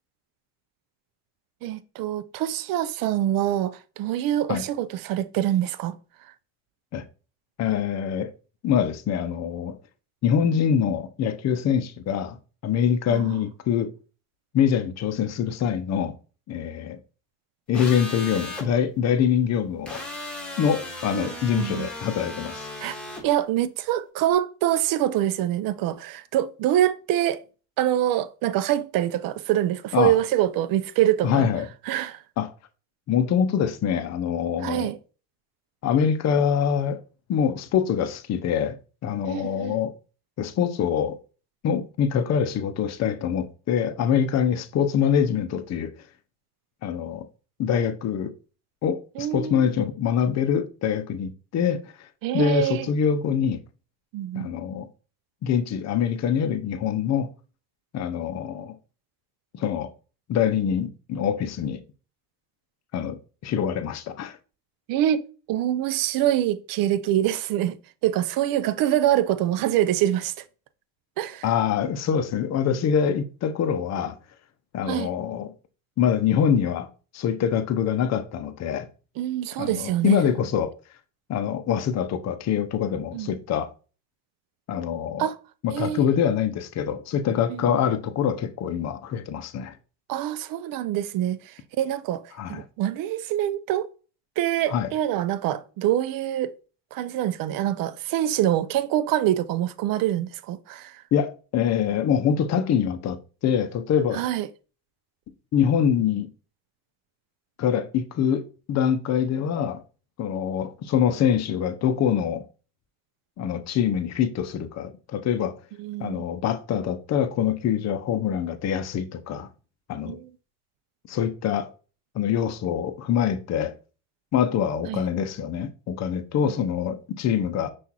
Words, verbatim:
えっと、トシヤさんはどういうお仕はい。事されてるんですか？え、えーまあですね、あの、日本人の野球選手がアメリカに行あくメジャーに挑戦する際の、えーエージェント業務、代、代理人業務を、の、あの、事務所で働いてます。あ、いや、めっちゃ変わったお仕事ですよね。なんか、ど、どうやって、あの、なんか入ったりとかするんですか？そういうおあ、仕事を見つけるとか。はいはい。あ、もともとですね、あの、はい。アメリカもスポーツが好きで、あうんうん。の、スポーツを、の、に関わる仕事をしたいと思って、アメリカにスポーツマネジメントという、あの、大学を、うスポーツマネジん。メントを学べる大学に行って、で、卒ええ業後に、あうんの、現地、アメリカにある日本の、あの、その、代理人のオフィスに、あの、拾われました。えー、面白い経歴ですね。ていうか、そういう学部があることも初めて知りました。ああ、そうですね。私が行った頃は、あはい。の、まだ日本にはそういった学部がなかったので、うん、そうですよあの、今でね。こそ、あの、早稲田とか慶応とかでもそういっうん。た、あの、あ、まあ、学部ではええないんですけど、そういった学科はあるところは結構今増えてますね。ああ、そうなんですね。え、なんか、えはい。マネージメントっていはい。うのは、なんか、どういう感じなんですかね。あ、なんか、選手の健康管理とかも含まれるんですか？いや、えーもう本当多岐にわたって、例えばはい。日本にから行く段階では、その、その選手がどこのあの、チームにフィットするか。例えば、うん。あの、バッターだったらこの球場はホームランが出やすいとか、あの、うんそういったあの要素を踏まえて、まあ、あとはお金はい。ですよね。お金とそのチームが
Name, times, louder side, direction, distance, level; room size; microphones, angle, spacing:
voice 1, 1.6-5.9 13.1-13.3 21.1-21.3 21.5-21.9 22.8-23.0 23.2-27.4 27.8-31.5 31.9-32.2 34.6-35.0 39.3-39.8 49.2-49.7 52.2-52.9 54.1-54.5 64.9-67.8 68.0-70.3 71.2-71.4 74.9-75.1 79.2-80.2 83.1-83.3 85.2-85.4 85.7-86.1 87.5-87.8 90.1-92.2 92.5-93.9 94.4-96.5 96.9-101.0 104.1-104.5 115.8-116.3 120.1-120.3 124.9-125.0 126.4-126.5, right 12 dB, 60° right, 0.5 m, -25 dB
voice 2, 7.6-8.3 8.6-9.7 10.2-12.4 12.6-13.9 14.5-16.1 16.5-17.0 17.7-20.0 20.6-22.7 29.9-30.2 31.2-31.7 32.4-32.5 33.1-34.9 35.8-37.0 37.3-38.8 39.0-39.9 40.4-41.2 41.6-45.9 46.8-47.3 47.6-48.3 48.8-52.1 52.3-53.6 54.3-54.9 55.4-57.3 57.9-58.8 59.6-59.9 60.3-61.8 62.9-64.4 71.4-74.2 74.7-75.5 76.0-78.9 79.6-80.7 81.3-83.7 84.7-85.3 85.6-89.8 92.3-92.6 94.7-94.9 101.1-103.2 103.4-104.2 105.5-106.3 107.6-109.8 110.2-112.4 113.4-115.5 116.0-119.5 119.9-120.2 121.1-121.7 122.1-123.7 124.3-127.7, left 8 dB, 40° left, 0.6 m, -24 dB
sound 1, 17.7-18.7 19.9-23.2, left 1 dB, 5° left, 1.5 m, -36 dB
5.7 x 2.5 x 2.9 m
supercardioid pair, 90°, 40 cm